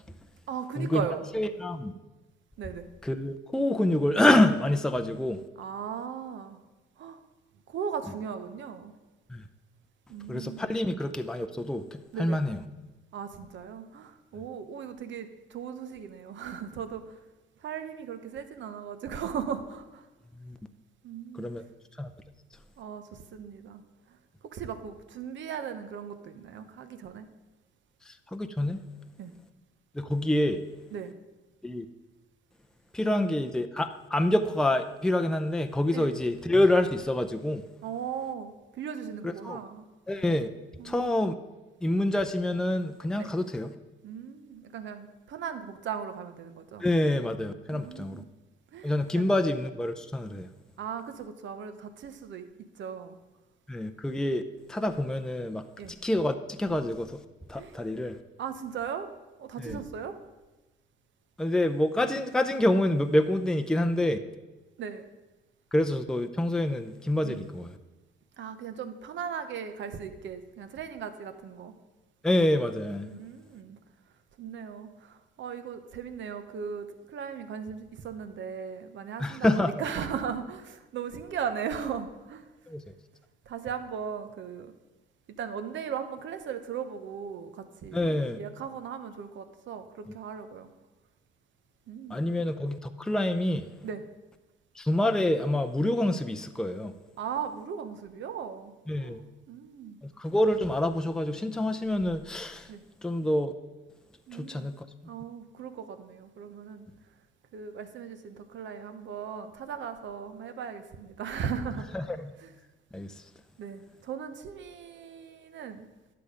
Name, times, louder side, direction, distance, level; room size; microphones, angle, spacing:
voice 1, 0.5-1.2 2.6-2.9 5.6-6.6 7.0-7.2 7.7-8.9 10.1-10.7 12.1-12.4 13.1-17.2 17.6-20.1 21.0-21.6 22.8-23.8 24.1-24.2 24.4-27.3 29.2-29.3 30.9-31.1 35.9-36.1 37.8-39.9 40.8-41.0 43.1-43.3 44.0-46.9 47.7-48.3 48.7-49.4 50.8-52.5 52.8-53.2 55.8-55.9 57.5-57.8 58.4-59.1 59.4-60.2 64.8-65.0 67.2-67.4 68.4-71.7 73.1-73.8 74.4-82.4 83.5-84.7 85.4-90.7 91.9-92.2 93.8-94.0 97.2-99.2 99.5-100.0 102.7-102.8 104.3-104.7 105.0-106.9 107.5-111.9 112.4-112.5 113.6-115.9, right 7 dB, 70° right, 1.0 m, -37 dB
voice 2, 1.3-1.9 3.0-5.4 9.3-9.4 10.3-12.6 20.4-20.6 21.4-21.6 22.0-22.1 28.1-28.8 29.9-30.6 31.6-31.9 32.9-37.6 39.2-39.6 40.1-40.5 40.8-41.3 41.8-43.7 46.8-48.2 48.8-50.5 53.7-54.4 54.7-55.7 56.0-57.2 57.5-58.2 59.6-59.8 61.4-64.2 65.7-67.7 72.2-73.1 79.2-79.9 82.7-82.8 87.9-88.4 92.1-93.7 94.8-97.0 98.9-99.2 100.0-102.7 103.0-103.5 104.3-104.8 111.9-112.3 112.9-113.1, left 1 dB, 5° left, 0.5 m, -27 dB
10.5 x 6.9 x 5.0 m
cardioid pair, 90°, 20 cm